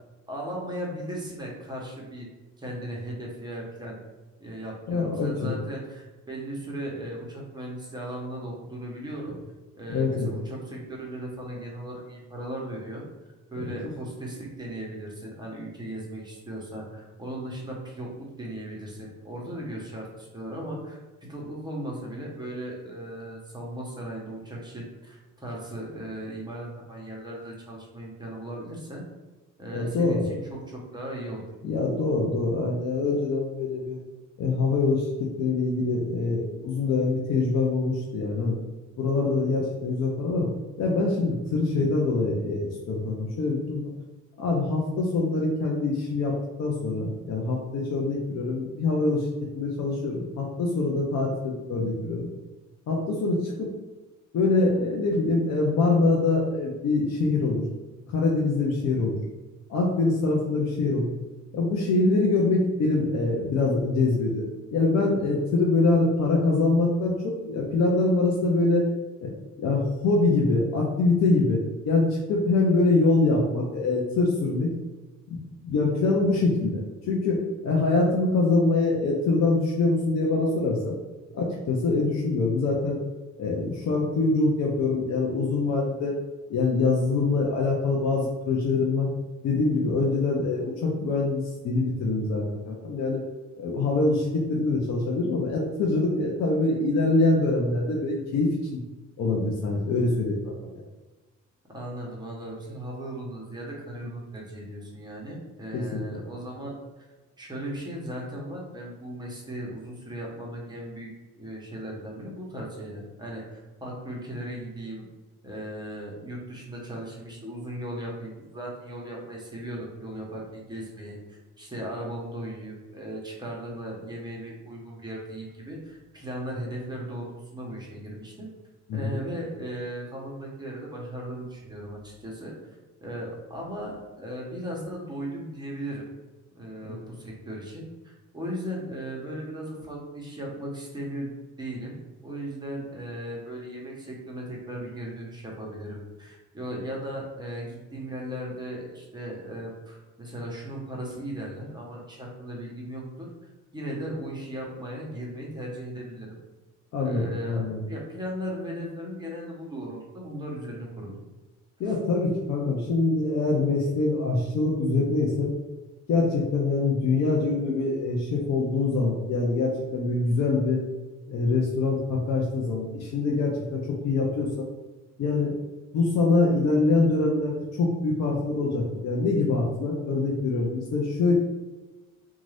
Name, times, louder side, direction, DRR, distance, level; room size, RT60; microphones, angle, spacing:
voice 1, 0.3-2.3 2.6-4.0 4.4-9.3 9.7-13.1 13.5-29.0 29.6-31.5 101.7-107.1 107.4-111.1 111.4-115.1 115.4-128.5 128.9-132.6 133.0-136.1 136.5-156.4 157.0-161.2 161.8-161.9, right 1 dB, 15° right, -3 dB, 0.9 m, -37 dB
voice 2, 4.9-5.5 9.9-10.3 29.7-30.3 31.6-34.0 34.4-38.6 39.0-40.5 40.8-43.9 44.4-49.3 49.5-52.3 52.9-53.7 54.3-57.6 58.1-59.2 59.7-61.1 61.5-64.4 64.7-68.9 69.2-69.3 69.6-74.7 75.3-76.8 77.1-80.9 81.3-83.0 83.4-86.1 86.5-89.1 89.4-93.2 93.6-98.8 99.2-100.8 105.7-106.0 128.9-129.2 136.8-137.0 156.9-157.8 161.8-165.5 166.1-170.8 171.3-174.7 175.2-175.5 175.9-181.3, left 3 dB, 60° left, -2 dB, 0.6 m, -24 dB
2.6 x 2.3 x 3.2 m, 1.2 s
cardioid pair, 90°, 30 cm